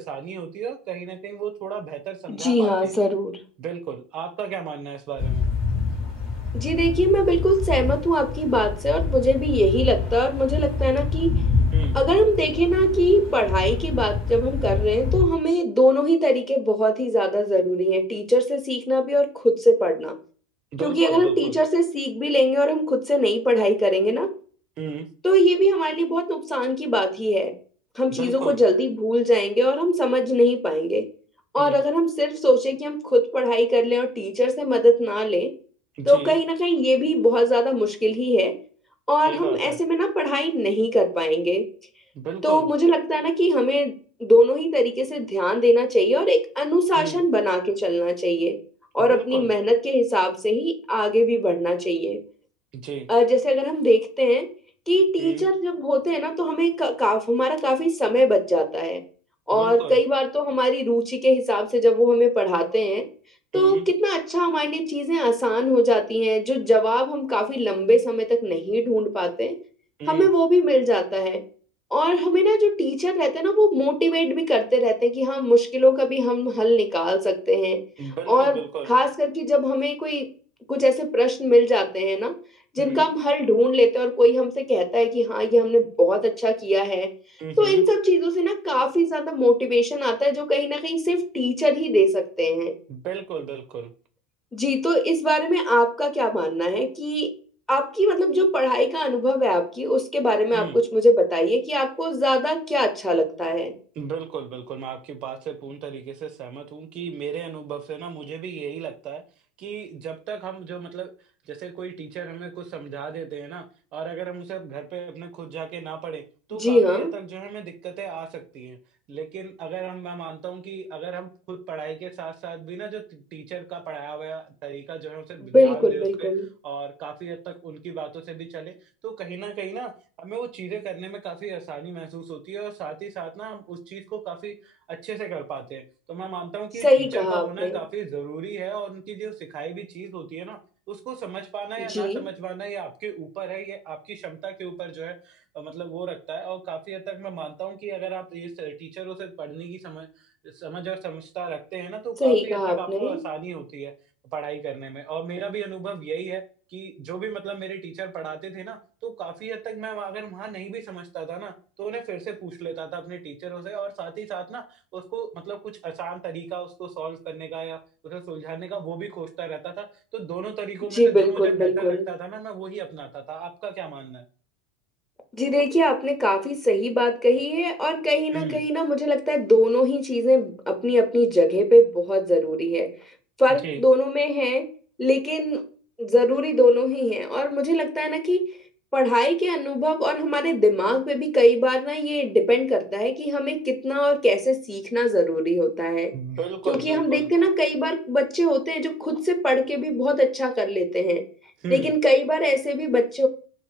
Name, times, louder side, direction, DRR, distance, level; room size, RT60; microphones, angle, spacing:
voice 1, 0.0-2.9 3.6-5.4 11.7-12.0 20.7-21.6 24.8-25.1 28.1-28.6 31.6-31.8 35.9-36.4 39.2-39.8 42.1-42.7 46.9-47.2 49.0-49.5 52.7-53.1 55.2-55.4 59.5-60.0 63.5-63.8 70.0-70.3 78.0-78.9 82.8-83.0 87.4-87.8 92.9-93.9 100.5-100.8 104.0-109.2 109.6-111.1 111.5-116.2 116.5-118.8 119.1-126.3 126.6-128.7 129.0-140.6 140.9-153.9 154.3-156.4 156.7-174.2 178.3-178.6 183.6-183.8 196.1-197.3 201.6-201.9, right 7 dB, 50° right, 9 dB, 0.4 m, -34 dB
voice 2, 2.3-3.4 6.5-11.4 11.9-20.1 20.8-24.3 25.2-27.5 28.0-31.0 31.5-35.5 36.1-38.5 39.1-41.6 42.4-43.9 44.2-48.6 48.9-52.2 53.1-54.5 54.9-59.0 59.5-63.1 63.5-69.5 70.1-71.4 71.9-77.8 78.3-78.6 78.9-80.3 80.7-82.3 82.7-87.1 87.6-92.7 94.5-97.3 97.7-103.7 116.6-117.1 125.5-126.4 136.8-137.8 141.8-142.2 152.2-153.2 170.9-172.0 175.3-182.9 183.4-184.6 185.0-185.6 186.0-188.4 188.9-196.1 196.7-201.2 201.7-203.3, equal, 10° left, 4 dB, 0.7 m, -21 dB
sound 1, 5.2-15.3, left 5 dB, 60° left, 1.1 m, -26 dB
2.9 x 2.1 x 3.1 m, 0.39 s
hypercardioid pair, 95°, 2 cm